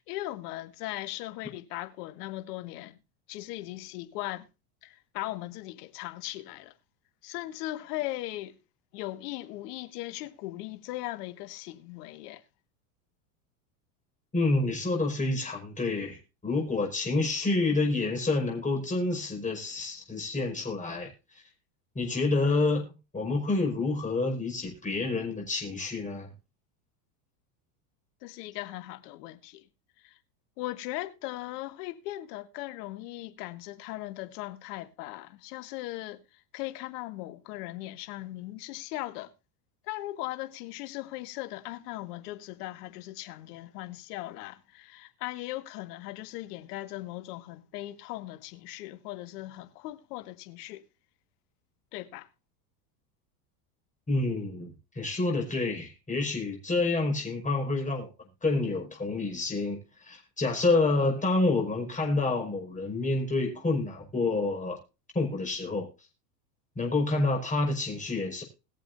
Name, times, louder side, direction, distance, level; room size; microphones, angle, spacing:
voice 1, 0.0-3.0 3.3-4.5 4.8-6.7 7.2-8.6 8.9-12.4 28.2-29.6 30.0-30.2 30.6-39.3 39.8-50.8 51.9-52.3, left 17 dB, 65° left, 1.9 m, -38 dB
voice 2, 14.3-21.4 21.9-22.9 23.1-26.3 54.1-58.1 58.4-64.8 65.1-65.9 66.8-68.4, left 3 dB, 15° left, 5.6 m, -28 dB
21.5 x 7.6 x 2.7 m
supercardioid pair, 125°, 50 cm